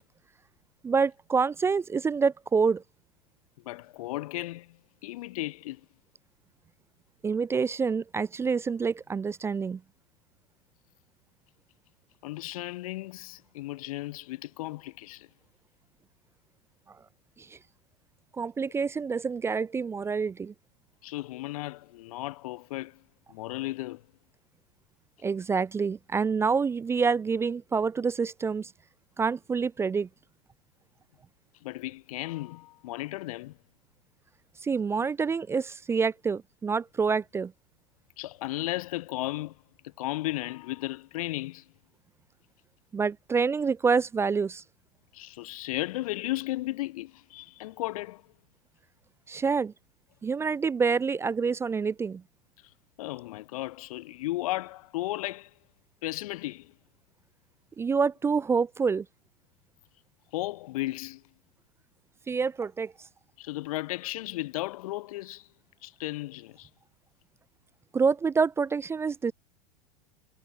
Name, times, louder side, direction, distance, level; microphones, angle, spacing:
voice 1, 0.8-2.8 7.2-9.8 17.4-17.6 18.3-20.5 25.2-28.7 29.2-30.1 34.6-37.5 42.9-44.6 49.3-49.7 50.2-52.2 57.8-59.1 62.3-62.9 67.9-69.3, right 5 dB, 10° right, 0.4 m, -27 dB
voice 2, 3.7-5.9 12.2-15.3 21.0-23.0 23.3-24.0 31.6-33.6 38.2-39.6 39.8-41.7 45.1-48.2 53.0-55.5 56.0-56.7 60.3-61.2 63.4-65.5 65.8-66.7, left 18 dB, 60° left, 0.4 m, -35 dB
figure-of-eight pair, 85°, 21 cm